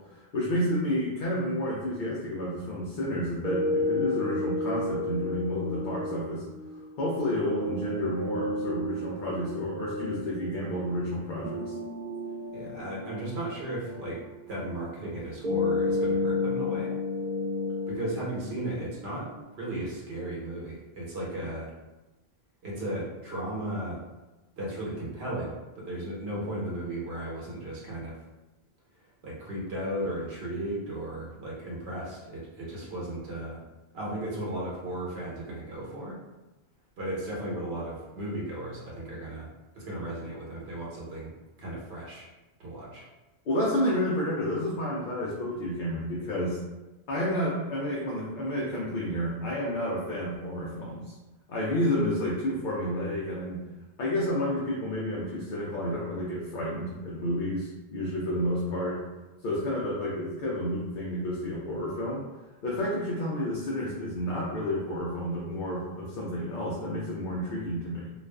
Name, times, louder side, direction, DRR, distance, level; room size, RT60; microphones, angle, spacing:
voice 1, 0.1-6.4 6.7-11.7 43.5-46.6 47.1-51.1 51.5-53.6 54.0-59.0 59.4-62.2 62.6-68.1, left 1 dB, 60° left, -5 dB, 0.6 m, -30 dB
sound 1, 3.4-19.4, left 2 dB, 65° right, 0.9 m, -32 dB
voice 2, 12.5-14.2 14.5-16.9 17.9-19.3 19.6-21.7 22.6-24.0 24.6-28.2 29.2-33.6 33.9-36.1 37.0-39.5 39.7-41.3 41.6-42.3 42.6-43.1, right 1 dB, 85° right, -5 dB, 1.1 m, -35 dB
2.4 x 2.3 x 2.2 m, 1.1 s
omnidirectional pair, 1.0 m